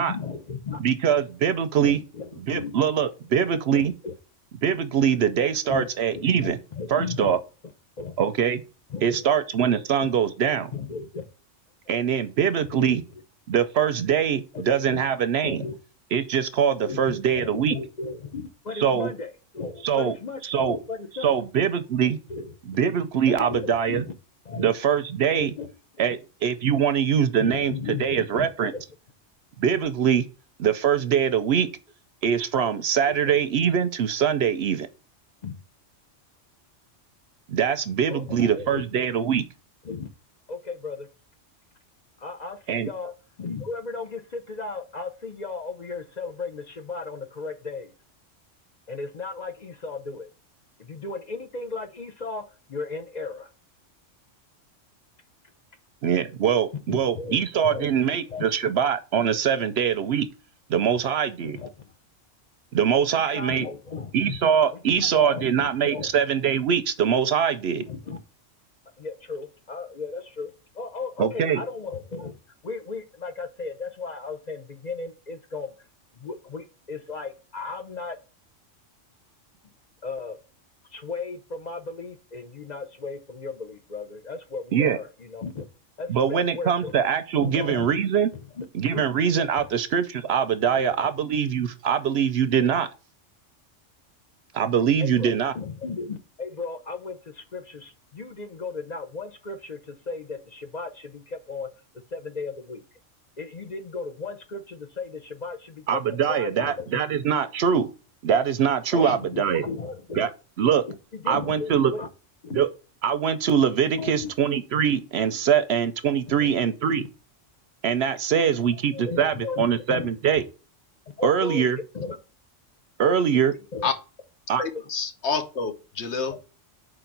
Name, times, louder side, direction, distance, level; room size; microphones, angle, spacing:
voice 1, 0.0-0.8 1.8-2.8 3.7-4.1 5.7-5.9 6.1-7.3 8.0-8.2 8.9-9.3 9.8-10.1 10.7-11.2 11.9-12.0 12.7-13.0 14.5-15.0 15.4-15.8 16.9-21.4 22.0-22.5 23.3-24.0 24.4-24.7 25.4-26.2 26.7-26.8 27.2-28.8 33.1-33.2 35.4-35.6 38.1-38.8 39.8-40.1 40.5-41.1 42.2-43.1 43.4-47.9 48.9-50.3 50.8-52.4 52.7-53.5 56.9-57.9 58.3-58.5 59.5-59.6 61.4-61.7 63.0-64.4 64.7-66.1 67.9-68.2 69.0-72.4 72.6-75.7 76.1-78.2 80.0-80.4 80.9-85.6 86.0-86.9 87.4-87.9 88.3-88.7 88.9-89.0 90.7-90.8 95.0-101.7 102.1-102.8 103.4-106.9 108.9-110.2 111.1-112.1 112.4-112.6 113.9-114.3 116.3-116.6 118.1-118.2 118.6-120.1 121.2-121.7 121.9-122.2 123.0-123.9 124.7-124.9 126.3-126.4, left 4 dB, 45° left, 0.6 m, -35 dB
voice 2, 0.8-2.0 2.5-3.9 4.6-6.6 6.9-7.4 8.2-8.6 9.0-10.7 11.9-13.0 13.5-15.6 16.1-17.8 18.7-19.1 19.8-20.2 20.4-20.8 21.2-22.2 22.7-24.0 24.6-25.5 26.0-28.7 29.6-30.2 30.6-31.7 32.2-34.9 37.5-39.4 42.7-42.9 56.0-60.3 60.7-61.6 62.7-63.7 64.1-67.8 71.2-71.6 84.7-85.0 86.1-88.3 88.7-92.9 94.5-95.5 105.9-107.9 108.2-109.7 110.2-110.3 110.6-110.8 111.3-111.9 112.5-112.7 113.0-117.0 117.8-120.4 121.2-121.8 123.0-123.5 124.5-124.6, right 8 dB, 65° right, 0.8 m, -23 dB
voice 3, 124.6-126.3, left 5 dB, 65° left, 1.2 m, -28 dB
4.9 x 3.9 x 5.8 m
omnidirectional pair, 1.3 m